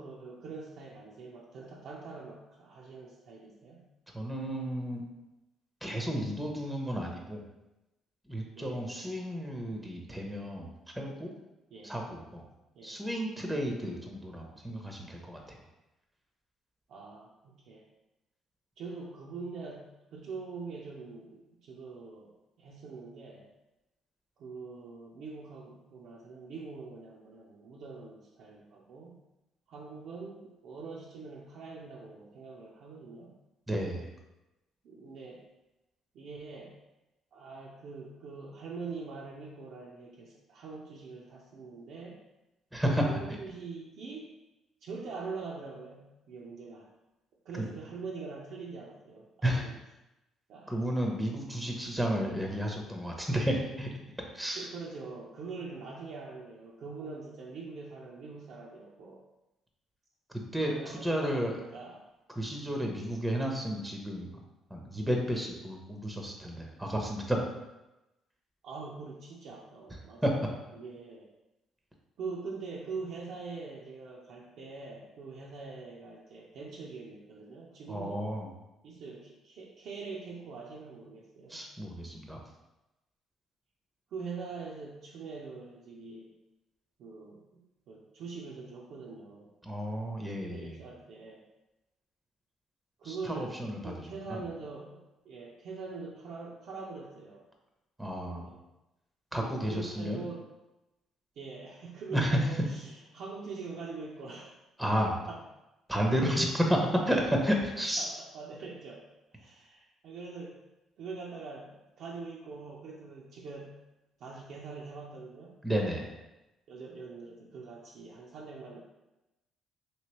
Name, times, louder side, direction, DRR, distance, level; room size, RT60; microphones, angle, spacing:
voice 1, 0.0-3.8 8.6-8.8 11.7-11.9 12.7-13.0 13.4-13.5 16.9-17.9 18.8-23.5 24.4-29.2 29.7-33.4 34.8-35.4 36.1-36.8 37.3-42.2 42.9-44.3 44.8-46.9 47.4-49.7 50.5-51.1 54.5-59.2 60.6-62.1 68.6-70.2 70.7-71.3 72.2-78.4 78.8-81.7 84.1-86.3 87.0-89.5 90.4-91.4 93.0-93.6 93.8-97.4 98.2-98.6 99.4-100.5 101.4-104.5 105.0-105.4 108.0-109.1 109.3-110.6 111.0-113.8 114.2-115.6 116.7-118.8, right 4 dB, 70° right, -3 dB, 0.4 m, -43 dB
voice 2, 4.1-5.0 5.8-7.5 8.3-11.3 11.8-12.4 12.8-15.6 33.7-34.1 42.7-43.0 47.6-47.7 49.4-49.7 50.7-53.9 54.3-54.7 60.5-61.5 62.3-64.4 64.7-67.4 70.2-70.3 77.9-78.5 81.5-82.4 89.6-90.8 93.0-94.4 98.0-98.5 99.3-100.2 102.1-102.4 104.8-105.2 105.9-108.1 115.6-116.1, equal, 5° right, 1 dB, 0.6 m, -32 dB
3.0 x 2.8 x 3.0 m, 0.98 s
supercardioid pair, 65°, 0 cm